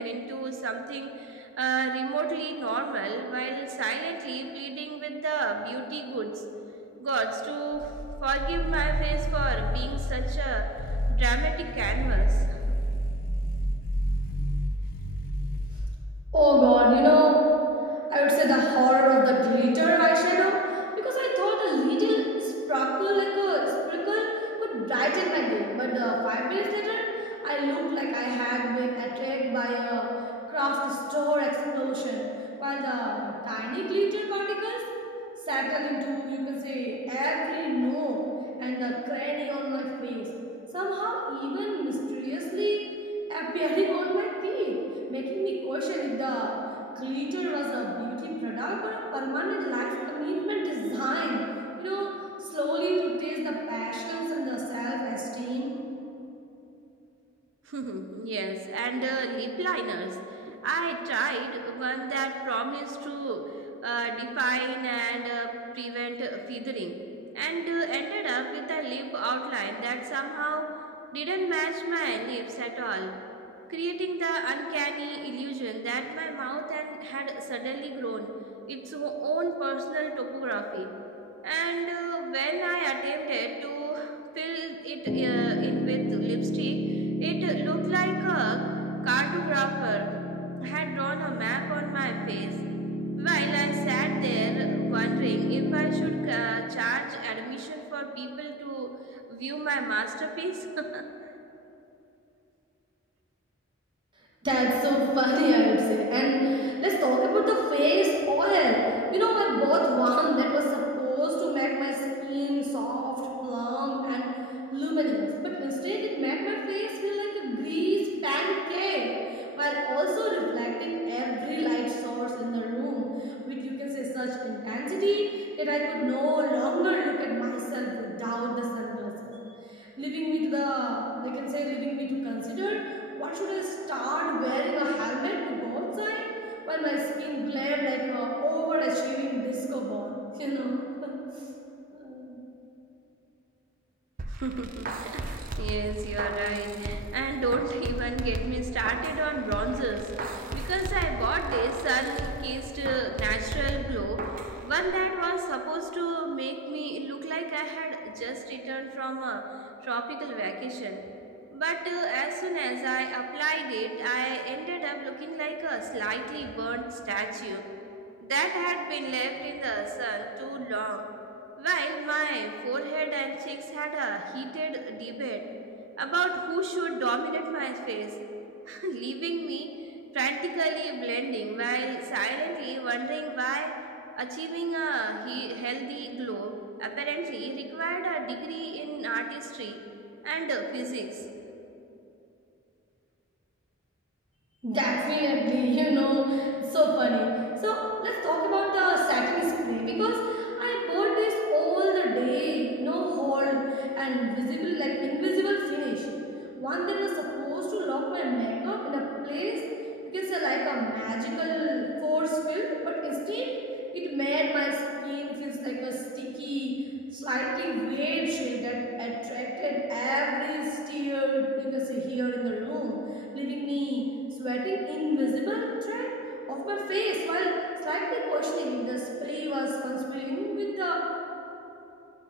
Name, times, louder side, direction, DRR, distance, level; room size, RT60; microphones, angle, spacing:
voice 1, 0.0-6.4 7.0-7.9 8.2-10.7 11.1-12.6 57.7-60.2 60.4-67.0 67.3-70.7 71.1-73.2 73.7-78.3 78.7-80.9 81.4-88.7 89.0-90.1 90.6-92.6 93.2-101.0 144.3-154.3 154.6-159.5 159.8-161.0 161.5-167.7 168.2-171.1 171.6-175.4 176.0-178.2 178.7-179.7 180.1-183.7 184.2-189.8 190.2-191.2, right 4 dB, 90° right, 6 dB, 0.7 m, -31 dB
sound 1, 7.7-10.4 10.7-11.3 11.7-15.9, equal, 50° left, 0.6 m, -28 dB
voice 2, 16.3-17.4 17.8-34.8 35.5-38.2 38.6-40.3 40.7-42.8 43.3-44.8 45.1-46.6 46.9-51.4 51.8-52.1 52.4-55.8 104.4-129.4 129.8-136.2 136.6-141.2 141.9-142.4 194.6-206.1 206.6-209.6 210.1-213.5 213.9-216.7 217.1-224.0 224.4-226.1 226.5-227.6 227.8-230.9, right 1 dB, 25° right, -2 dB, 1.2 m, -27 dB
Piano, 85.1-96.1, equal, 20° left, 1.2 m, -30 dB
sound 2, 144.2-147.2 147.5-149.2 149.5-152.5 152.8-154.5 154.8-154.9, right 2 dB, 45° right, 0.6 m, -35 dB
10.5 x 6.0 x 5.8 m, 2.9 s
head